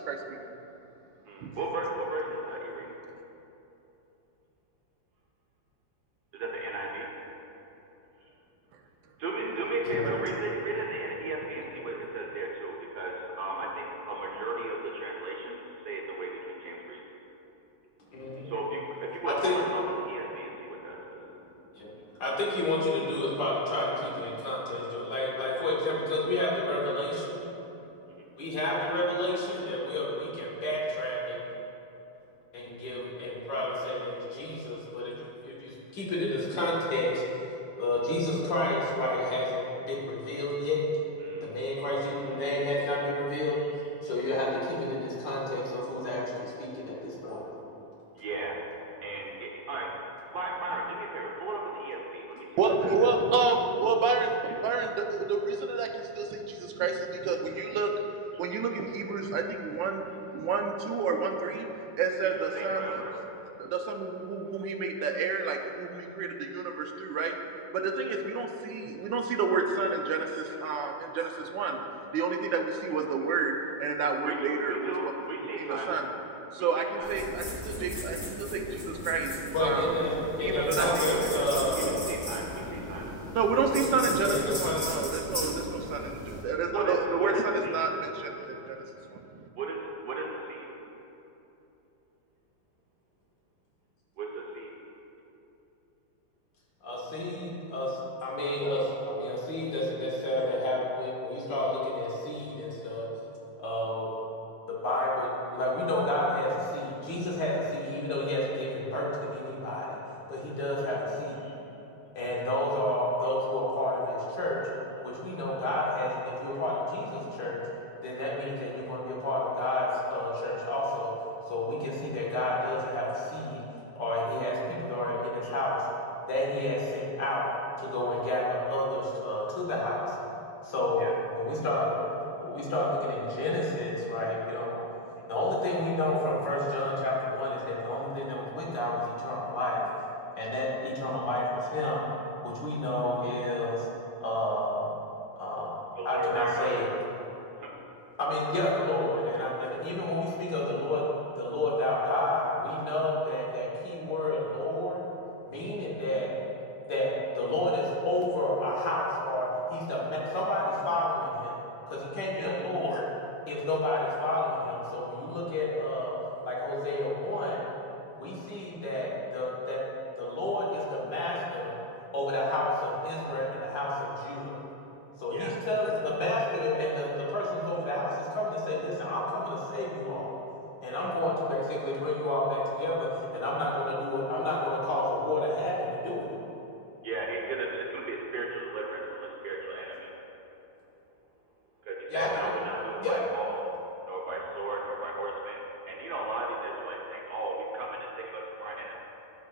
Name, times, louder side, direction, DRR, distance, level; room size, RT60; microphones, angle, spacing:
voice 1, 1.2-2.9 6.3-7.1 9.2-17.0 18.5-21.0 28.1-28.2 41.2-41.5 48.2-48.6 49.0-49.9 50.3-52.9 62.2-63.1 74.2-75.9 76.6-77.1 80.8-81.2 81.7-83.1 86.7-87.9 89.6-89.8 90.0-90.6 94.2-94.7 110.8-111.0 131.0-131.1 146.0-147.0 147.6-147.7 162.3-162.5 175.3-175.5 181.0-181.1 187.0-190.1 191.9-193.7 194.1-198.9, right 2 dB, 65° right, -2 dB, 1.3 m, -35 dB
voice 2, 18.0-18.5 19.3-19.6 21.4-21.5 21.7-27.4 28.4-31.4 32.5-37.2 37.8-40.8 41.4-47.5 79.5-82.0 84.2-84.8 96.8-103.1 103.6-104.1 104.7-110.0 110.3-111.5 112.2-114.6 115.0-117.6 118.0-121.1 121.5-123.6 124.0-125.9 126.3-127.5 127.8-130.1 130.6-132.1 132.4-134.8 135.3-139.8 140.4-142.0 142.4-143.9 144.2-144.9 145.4-145.7 146.1-146.9 148.2-151.0 151.4-155.0 155.5-156.3 156.9-161.6 161.9-163.0 163.5-166.2 166.4-167.6 168.2-169.8 170.2-171.7 172.1-174.6 175.2-180.3 180.8-186.3 192.1-192.5 193.0-193.2, left 1 dB, 70° left, -5 dB, 2.0 m, -30 dB
voice 3, 52.6-57.9 58.3-60.0 60.3-61.7 62.0-63.0 63.6-67.3 67.7-71.8 72.1-75.1 75.6-76.1 76.5-79.3 79.6-79.9 80.4-81.2 81.5-81.6 83.3-88.8 89.1-89.2, right 4 dB, 80° right, 4 dB, 1.3 m, -29 dB
sound 1, 77.0-86.4, equal, 10° left, 1.1 m, -36 dB
13.5 x 4.7 x 2.3 m, 2.9 s
omnidirectional pair, 2.1 m